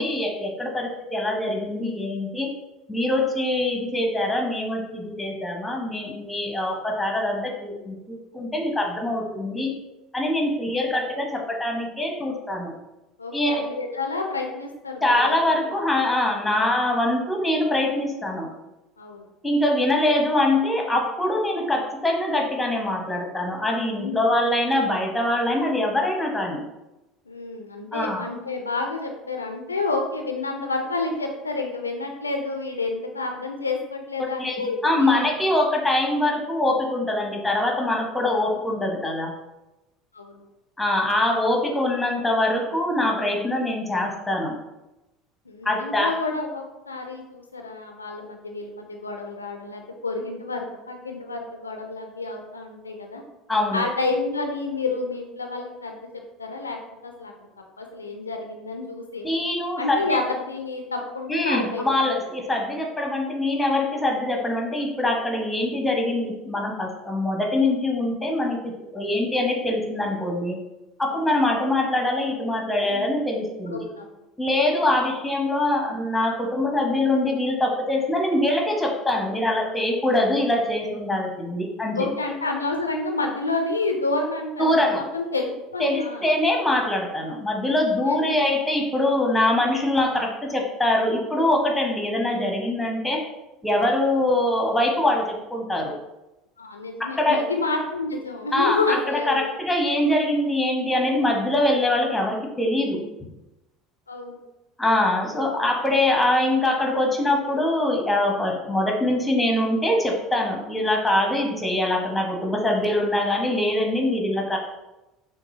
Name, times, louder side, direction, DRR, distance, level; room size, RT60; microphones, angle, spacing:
voice 1, 0.0-2.5 2.9-9.7 10.1-12.7 13.3-13.6 15.0-18.5 19.4-26.6 27.9-28.3 34.2-39.3 40.8-44.6 45.6-46.1 53.5-53.8 59.2-60.2 61.3-68.6 68.9-70.6 71.0-73.8 74.4-82.1 84.6-85.0 85.8-93.2 93.6-95.9 97.2-97.4 98.5-103.0 104.8-114.6, left 1 dB, 5° left, 1 dB, 1.0 m, -23 dB
voice 2, 13.2-15.6 16.5-16.7 19.0-19.3 24.0-24.3 27.3-35.2 40.1-40.4 45.5-53.2 53.7-56.0 56.4-57.3 57.8-59.3 59.8-62.1 62.5-62.6 65.6-65.7 72.9-73.1 73.7-74.1 82.0-86.2 88.1-88.4 96.6-99.5 104.1-104.4, left 3 dB, 80° left, 3 dB, 0.4 m, -29 dB
5.9 x 2.6 x 2.7 m, 0.99 s
figure-of-eight pair, 65°, 0 cm